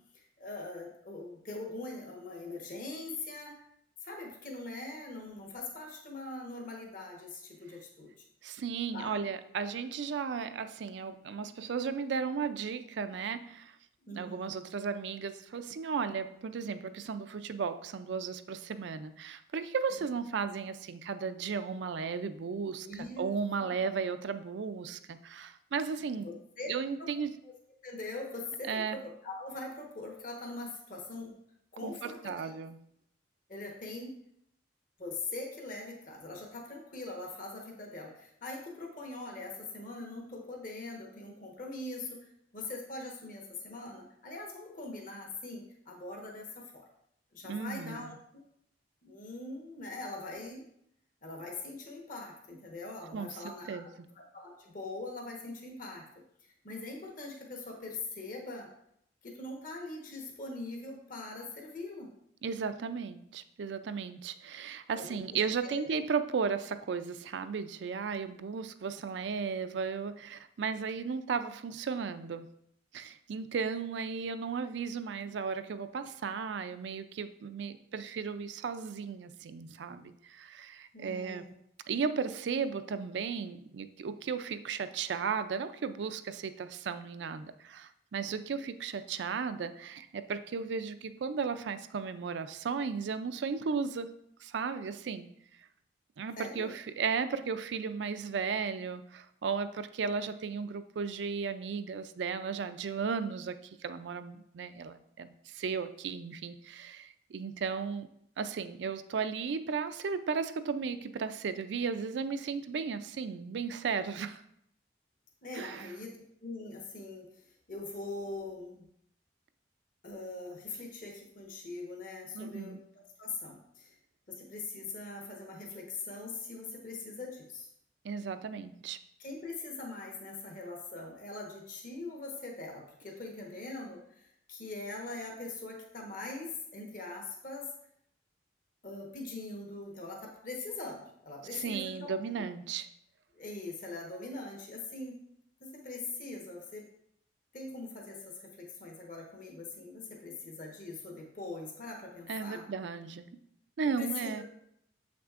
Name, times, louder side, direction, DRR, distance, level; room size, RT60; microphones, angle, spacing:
voice 1, 0.4-3.5 4.0-8.2 8.9-9.1 14.1-14.5 22.8-23.3 26.2-26.7 27.0-27.1 27.4-27.5 27.8-31.3 31.7-32.5 33.5-34.1 35.0-46.9 47.3-48.1 48.3-48.4 49.0-50.6 51.2-56.0 56.4-58.7 59.2-62.1 64.9-65.8 80.9-81.5 96.4-96.7 115.4-117.3 117.7-118.9 120.0-122.8 123.2-123.9 124.3-127.7 129.2-137.7 138.8-142.1 143.3-145.2 145.6-146.9 147.5-152.7 154.0-154.4, left 2 dB, 45° left, 0 dB, 1.1 m, -42 dB
voice 2, 8.4-13.8 14.1-26.3 26.7-27.3 28.7-29.0 31.8-32.8 47.5-48.1 53.1-53.4 53.7-53.8 62.4-72.5 72.9-81.4 81.9-95.3 96.2-108.1 108.4-114.4 115.5-115.9 122.3-122.8 128.0-129.0 141.5-142.9 152.3-153.4 153.8-154.4, right 5 dB, 70° right, 11 dB, 0.4 m, -35 dB
7.2 x 5.9 x 2.4 m, 0.72 s
head